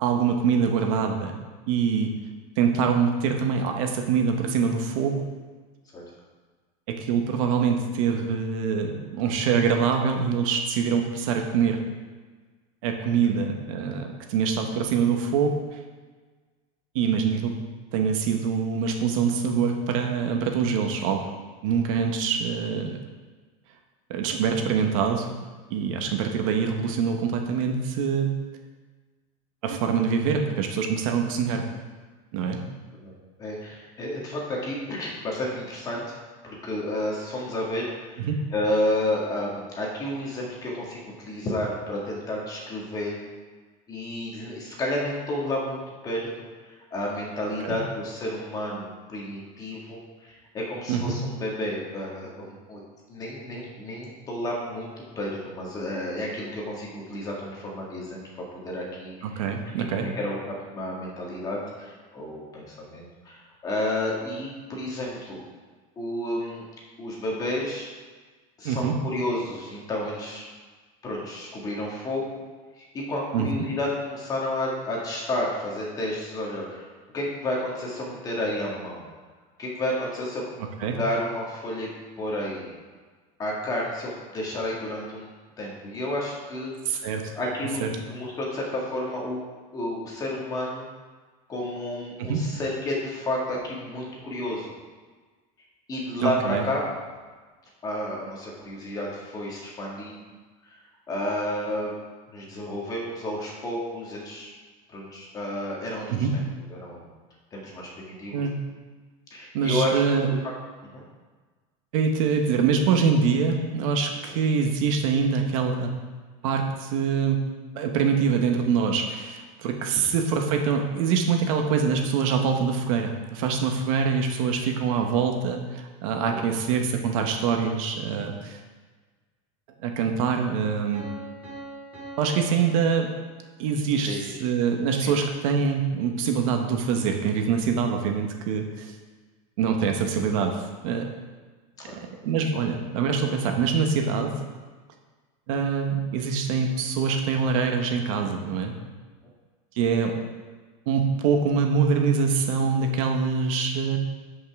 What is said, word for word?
alguma comida guardada e tentaram meter também a essa comida para cima do fogo, aquilo provavelmente teve um cheiro agradável e eles decidiram começar a comer a comida, hã, que tinha estado para cima do fogo e imagino que aquilo tenha sido uma explosão de sabor para para todos eles, algo nunca antes, eh, descoberto, experimentado, e acho que a partir daí revolucionou completamente a forma de viver, porque as pessoas começaram a cozinhar, não é? É, é, é de facto aqui bastante interessante, porque ah, se formos a ver, Uhum. ah, ah, aqui um exemplo que eu consigo utilizar para tentar descrever, e ne- se calhar nem estou lá muito perto, a Ok. mentalidade do ser humano primitivo é como se fosse Uhum. um bebê. ah, um- um- nem nem nem estou lá muito perto, mas ah, é aquilo que eu consigo utilizar como forma de exemplo para poder aqui Ok, definir ok. como é que era o- a, a mentalidade ou o pensamento. Ah, e, por exemplo, o, hum, os bebês são Uhum. curiosos, então eles, prontos, descobriram fogo e com a Uhum. curiosidade começaram a, a testar, fazer testes. Olha, o que é que vai acontecer se eu meter aí a mão? O que é que vai acontecer se eu Ok. pegar uma folha e pôr aí? A carne, se eu deixar aí durante um tempo? E eu acho que Certo, aquilo certo. demonstrou, de certa forma, o, o, o ser humano como um, um Uhum. ser que é de facto aqui muito curioso. E de lá Ok. para cá, a, a nossa curiosidade foi se expandindo, ah, nos desenvolvemos aos poucos, eles, prontos, ah, eram outros Uhum. tempos, eram tempos mais primitivos. Hum, E eu mas, acho que, de eh, facto, uhum, eu ia-te ia dizer, mesmo hoje em dia, eu acho que existe ainda aquela parte, eh, primitiva dentro de nós, porque se for feita existe muito aquela coisa das pessoas à volta da fogueira. Faz-se uma fogueira e as pessoas ficam à volta, a a aquecer-se, a contar histórias, a a cantar, hum, acho que isso ainda existe ainda se existe. nas Sim, pessoas que têm possibilidade de o fazer. Quem vive na cidade, obviamente que não tem essa possibilidade. Eh, claro. mas olha, agora estou a pensar, mesmo na cidade, hã, existem pessoas que têm lareiras em casa, não é? Uhum, Que é um pouco uma modernização daquelas, eh,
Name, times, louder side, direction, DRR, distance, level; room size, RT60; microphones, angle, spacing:
voice 1, 0.0-1.4 1.7-2.1 2.6-5.2 6.9-11.8 12.8-15.6 16.9-17.5 17.9-21.3 21.6-23.0 24.1-25.3 25.7-28.3 29.6-31.7 32.3-32.6 38.3-38.4 47.6-47.8 50.9-51.1 59.2-60.1 68.6-68.9 73.3-73.5 80.8-81.0 86.9-87.3 87.8-87.9 92.2-92.4 96.2-96.6 106.1-106.3 108.3-108.5 109.5-110.3 111.9-115.9 116.4-117.4 117.7-128.6 129.8-131.1 132.2-133.1 133.6-138.9 139.6-141.1 141.9-144.3 145.5-148.7 149.7-150.3 150.9-154.0, right 6 dB, 70° right, 4 dB, 1.1 m, -24 dB
voice 2, 33.4-36.0 36.4-43.2 43.9-46.2 46.7-52.8 53.1-59.4 59.7-65.4 66.0-66.6 67.0-67.9 68.6-70.5 71.0-72.4 72.8-79.1 79.6-80.4 81.0-81.9 82.2-82.7 83.4-87.0 87.3-90.9 91.5-94.7 95.9-96.9 97.8-100.2 100.7-100.8 101.1-101.9 102.3-104.5 104.9-107.1 107.5-108.4 109.3-110.0 110.9-111.0 126.3-126.4 134.0-134.3 135.0-135.1 141.9-142.0, left 1 dB, 20° left, -3 dB, 1.9 m, -31 dB
Piano, 130.9-133.7, right 2 dB, 10° right, 2.3 m, -43 dB
12.5 x 5.5 x 3.6 m, 1.4 s
supercardioid pair, 165°, 18 cm